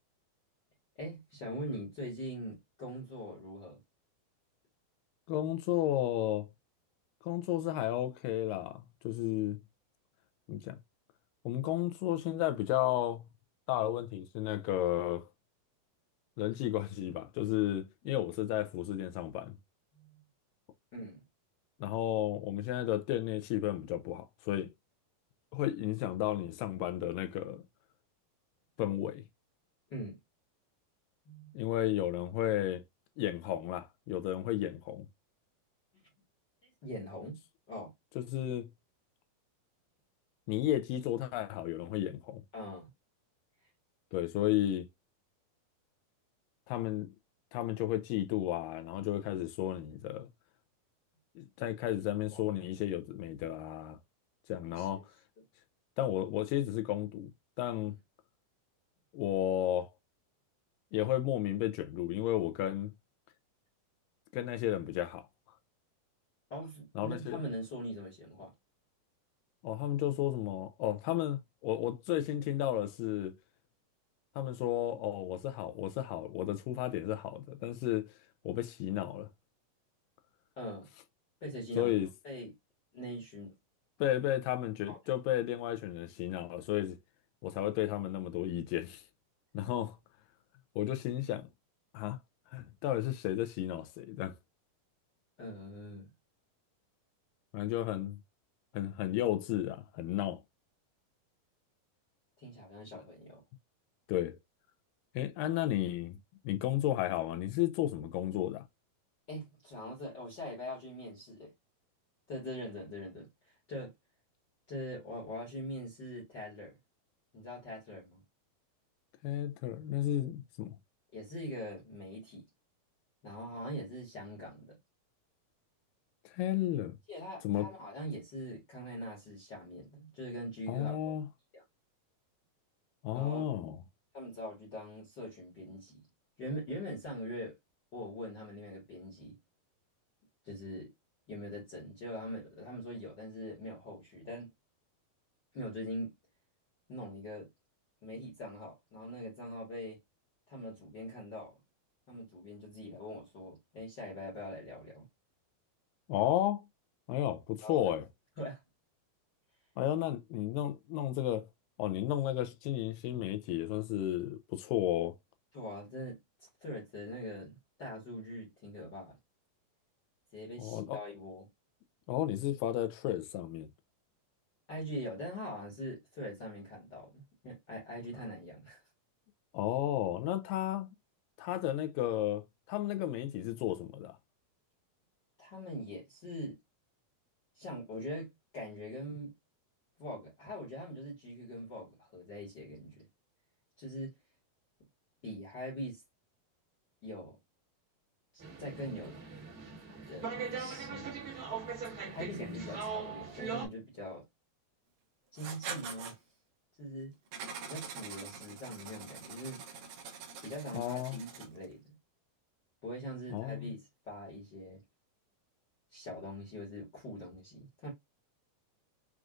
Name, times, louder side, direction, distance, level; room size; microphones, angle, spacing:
voice 1, 1.0-3.8 19.9-20.2 20.9-21.2 29.9-30.2 31.2-31.5 36.8-37.4 37.7-37.9 42.5-42.9 52.3-52.4 54.8-55.0 66.5-68.5 80.6-80.9 81.4-82.0 82.2-82.5 82.9-83.5 84.9-85.0 95.4-96.1 102.4-103.4 109.3-111.5 112.3-113.3 113.7-113.9 114.7-116.8 117.3-118.2 121.1-122.4 123.2-124.7 127.1-131.1 131.5-131.6 133.1-133.4 134.1-136.0 136.4-137.5 137.9-139.4 140.5-140.9 141.3-144.5 145.5-146.1 146.9-147.5 148.0-150.0 150.5-151.6 152.1-155.1 157.6-157.9 158.4-158.6 165.5-169.2 170.3-171.5 174.7-178.8 185.4-186.6 187.6-189.3 190.0-193.1 193.8-194.1 195.2-196.0 197.0-197.4 198.6-199.2 200.1-201.2 202.1-204.2 205.3-206.1 206.8-207.1 207.7-209.6 210.4-212.0 212.8-214.8 215.9-217.9, equal, 50° left, 1.3 m, -42 dB
voice 2, 5.3-6.5 7.2-9.6 10.5-10.8 11.5-13.3 13.7-15.3 16.4-19.6 21.8-24.7 25.5-27.6 28.8-29.2 31.5-32.8 33.2-35.1 38.2-38.7 40.5-42.4 44.1-44.9 46.7-47.1 47.5-50.3 51.4-54.0 54.5-55.1 56.0-57.3 57.6-58.0 59.1-59.9 60.9-62.9 64.3-65.3 67.0-67.4 69.6-73.3 74.4-78.1 78.5-79.3 81.8-82.1 84.0-87.0 87.4-89.0 89.5-90.0 90.8-91.5 91.9-92.2 92.5-94.3 97.5-98.2 98.7-100.4 104.1-104.4 105.2-106.2 106.5-108.6 119.2-120.8 126.3-127.0 127.4-127.7 130.7-131.3 133.0-133.8 156.1-156.6 157.1-158.0 159.8-161.5 161.8-165.2 170.6-171.0 172.1-173.7 179.5-181.0 181.4-184.2 210.7-211.2 213.3-213.7, left 13 dB, 80° left, 2.0 m, -33 dB
sound 1, 198.4-203.7, right 5 dB, 50° right, 1.1 m, -41 dB
Writing, 205.4-206.2 207.3-211.7, right 5 dB, 75° right, 1.8 m, -44 dB
6.2 x 2.4 x 2.4 m
omnidirectional pair, 4.3 m